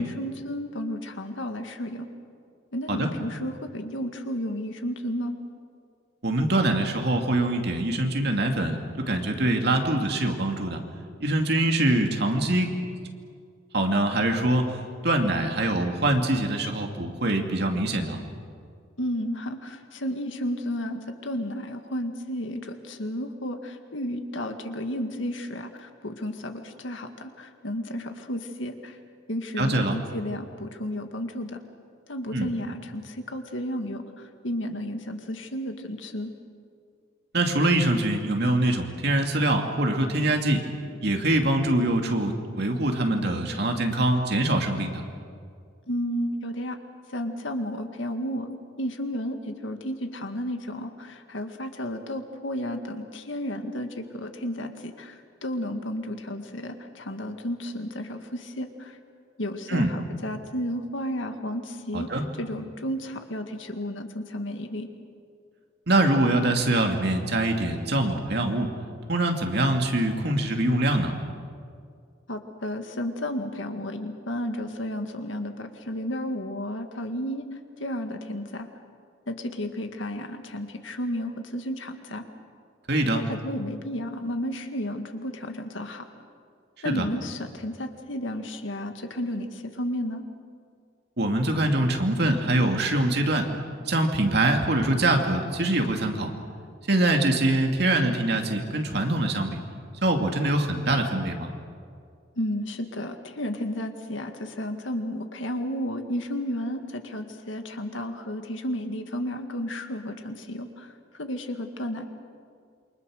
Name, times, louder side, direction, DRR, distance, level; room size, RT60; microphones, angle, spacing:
voice 1, 0.0-2.1 2.7-5.3 19.0-29.0 29.3-31.6 32.1-36.3 45.9-46.8 47.1-48.5 48.8-59.0 59.4-62.1 62.4-64.9 72.3-77.4 77.8-78.7 79.3-82.2 83.1-86.1 86.8-90.2 102.4-112.1, equal, 75° left, 6 dB, 1.9 m, -32 dB
voice 2, 6.2-10.8 11.2-12.7 13.7-14.8 15.0-18.2 29.6-30.0 32.3-32.5 37.3-40.6 41.0-45.0 59.7-59.9 61.9-62.2 65.9-68.7 69.1-71.2 82.9-83.2 86.8-87.1 91.2-93.5 93.9-96.3 96.9-99.6 100.0-101.5, right 1 dB, 55° right, 3 dB, 2.5 m, -24 dB
28.0 x 24.0 x 6.5 m, 2.2 s
head